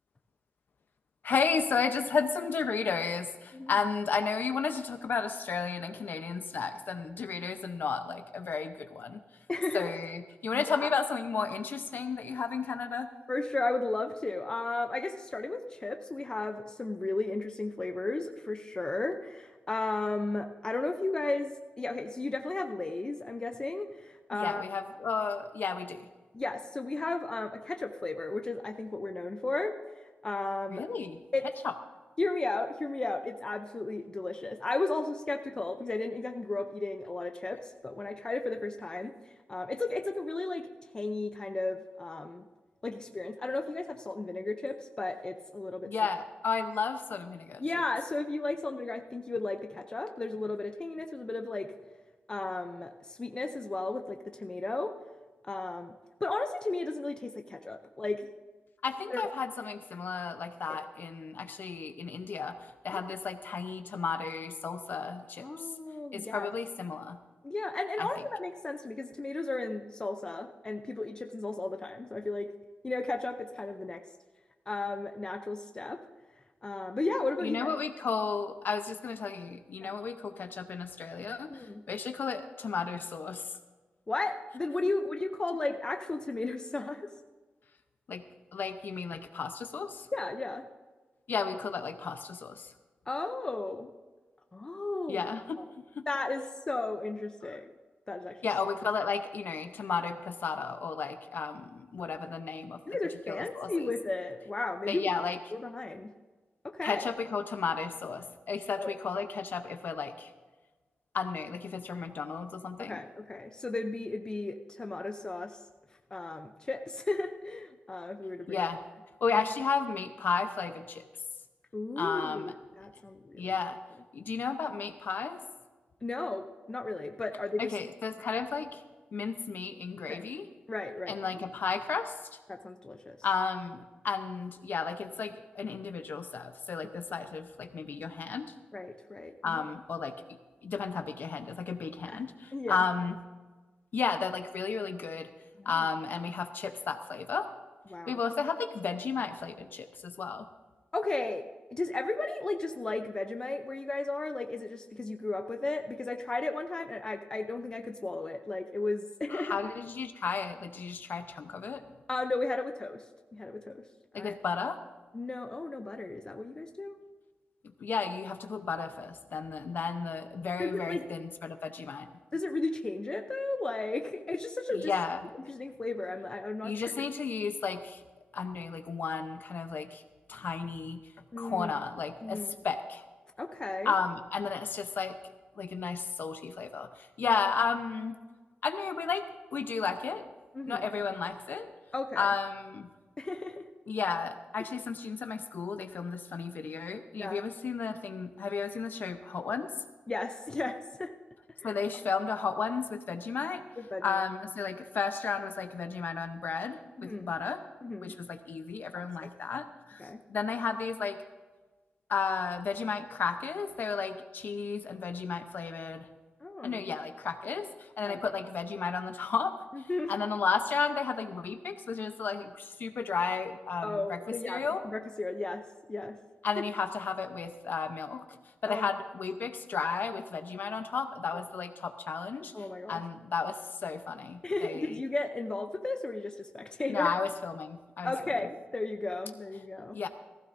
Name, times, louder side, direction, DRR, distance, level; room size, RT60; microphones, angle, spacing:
voice 1, 1.2-9.2 9.7-13.1 24.3-26.1 30.7-31.2 31.6-31.7 45.9-47.6 58.8-65.7 66.1-67.2 68.0-68.1 77.4-83.6 88.1-88.2 88.5-90.1 91.3-92.7 95.1-96.1 98.4-102.8 103.3-103.9 104.9-105.4 106.8-110.3 111.1-113.0 118.5-118.8 119.2-121.1 122.0-122.5 123.4-123.8 124.1-125.4 127.6-128.8 129.1-130.5 131.1-132.2 133.2-138.5 139.4-140.2 140.6-143.2 143.9-145.3 145.6-147.5 148.1-150.5 159.3-161.8 164.1-164.8 167.8-172.1 174.7-175.2 176.6-178.0 178.3-180.0 180.3-181.0 181.4-183.0 183.8-185.1 185.6-188.1 188.6-189.3 189.5-190.2 190.7-191.7 192.2-192.9 193.9-199.7 201.6-203.6 204.0-207.6 208.0-211.2 212.1-216.1 216.6-224.2 224.5-224.8 226.4-228.2 228.6-232.5 232.9-235.0 236.9-238.1 239.9-240.1, left 5 dB, 60° left, 8 dB, 0.8 m, -33 dB
voice 2, 9.5-9.9 10.5-10.9 13.3-24.6 26.3-29.7 30.2-30.9 31.3-31.4 32.2-39.1 39.5-40.7 40.9-42.4 42.8-45.9 47.6-51.7 52.3-54.9 55.5-55.9 56.2-58.3 59.1-59.2 60.7-60.8 65.4-66.5 67.4-72.5 72.8-74.0 74.7-76.0 76.6-77.7 79.8-79.9 81.5-81.8 84.1-87.1 90.1-90.6 93.1-93.9 94.5-95.3 96.1-97.7 98.1-98.4 102.9-105.0 105.5-106.1 106.6-107.1 108.7-109.0 112.8-115.6 116.1-118.7 119.3-119.4 121.7-123.5 126.0-127.8 130.1-130.2 130.7-131.2 132.5-133.2 138.7-139.6 142.1-142.2 142.5-142.8 145.6-145.9 147.9-148.2 150.9-151.4 151.7-159.6 162.1-163.0 163.3-163.8 164.2-164.3 165.1-167.0 170.6-171.0 172.3-174.9 175.5-176.9 181.3-181.7 182.2-182.5 183.4-183.9 187.2-187.4 190.5-190.8 191.9-192.3 193.2-193.7 197.2-197.4 200.1-201.1 201.6-201.7 203.8-204.2 207.0-207.3 207.8-208.2 208.9-209.1 210.0-210.2 216.4-216.8 218.0-218.2 219.7-220.1 223.8-226.2 228.7-228.8 232.5-233.0 234.4-237.1 238.0-240.0, left 3 dB, 20° left, 5 dB, 0.6 m, -34 dB
18.5 x 15.0 x 2.7 m, 1.3 s
wide cardioid pair, 180°, 4 cm